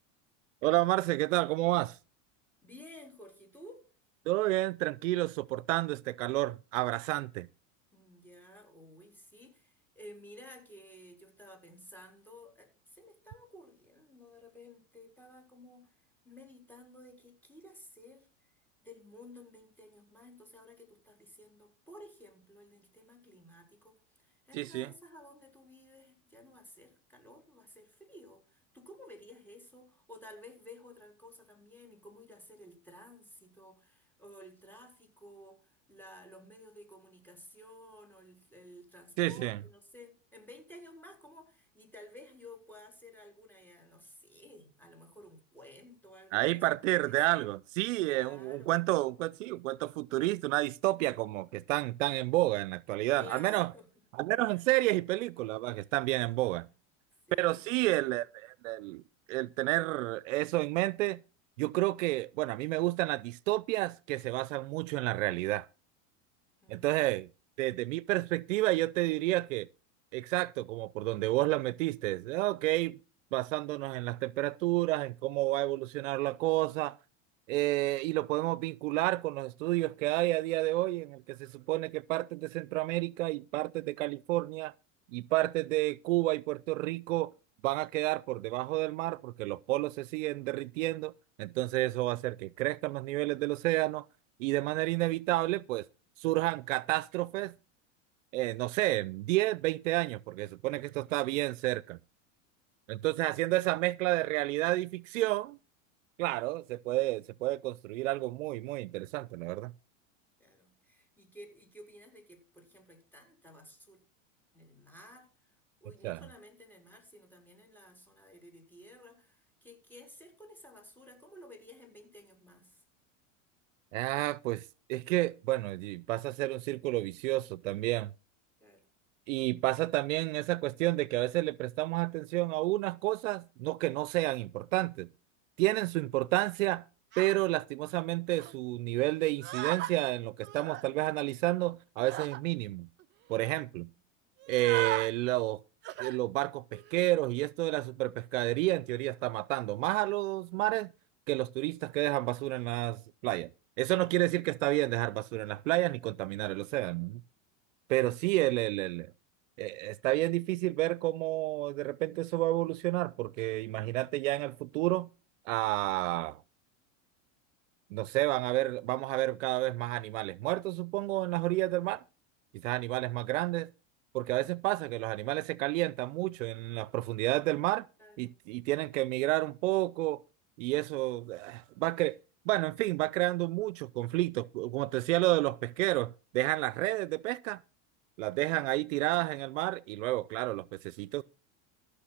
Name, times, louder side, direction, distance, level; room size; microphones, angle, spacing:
voice 1, 0.6-2.0 4.3-7.5 24.5-24.9 39.2-39.6 46.3-53.7 54.2-56.7 57.4-59.0 59.3-61.2 61.6-65.7 66.7-67.3 67.6-69.7 70.1-73.0 73.3-77.0 77.5-84.7 85.1-87.3 87.6-91.1 91.4-94.1 94.4-95.9 96.2-97.6 98.3-102.0 102.9-105.6 106.2-109.7 116.0-116.2 123.9-124.6 124.9-128.1 129.3-135.1 135.6-136.8 137.2-142.9 143.3-143.9 144.5-145.6 146.0-150.9 151.3-153.5 153.8-157.2 157.9-159.1 159.6-165.1 165.5-166.4 167.9-172.0 172.5-173.7 174.1-177.9 178.2-180.2 180.6-182.2 182.5-187.6 188.2-191.2, right 18 dB, 80° right, 0.6 m, -30 dB
voice 2, 2.6-3.8 7.9-15.9 16.2-18.3 18.8-46.7 46.9-47.4 48.1-48.8 53.2-53.9 54.5-54.6 56.4-56.6 57.3-57.7 66.6-67.2 94.6-94.8 103.2-103.5 110.4-114.0 114.5-115.5 115.8-122.8 128.6-128.9 143.9-144.0 154.0-154.3 178.0-178.3 178.7-178.9, left 1 dB, 5° left, 4.0 m, -54 dB
sound 1, 137.1-137.4 138.4-138.5 139.4-139.9 140.4-140.9 142.0-142.4 143.0-143.1 143.3-143.6 144.4-145.1 145.8-146.2 146.7-147.0, right 15 dB, 30° right, 0.5 m, -36 dB
14.5 x 6.5 x 5.7 m
supercardioid pair, 120°, 38 cm